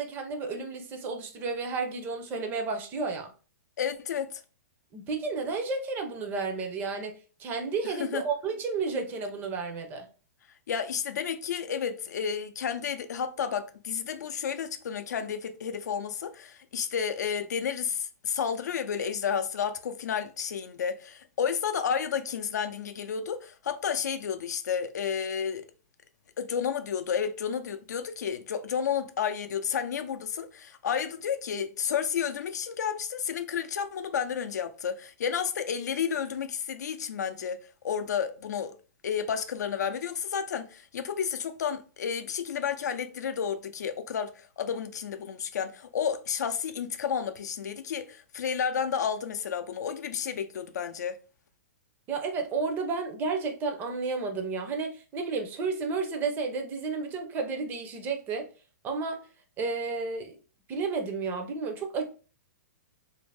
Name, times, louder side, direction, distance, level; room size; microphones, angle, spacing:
voice 1, 0.0-3.3 4.9-10.1 52.1-58.5 58.8-59.2 59.6-60.4 60.7-62.0, right 4 dB, 20° right, 0.4 m, -32 dB
voice 2, 3.8-4.4 8.0-8.2 10.7-25.6 26.4-37.6 37.8-38.7 39.0-51.2, left 7 dB, 90° left, 0.4 m, -31 dB
2.5 x 2.0 x 3.2 m
hypercardioid pair, 145°, 9 cm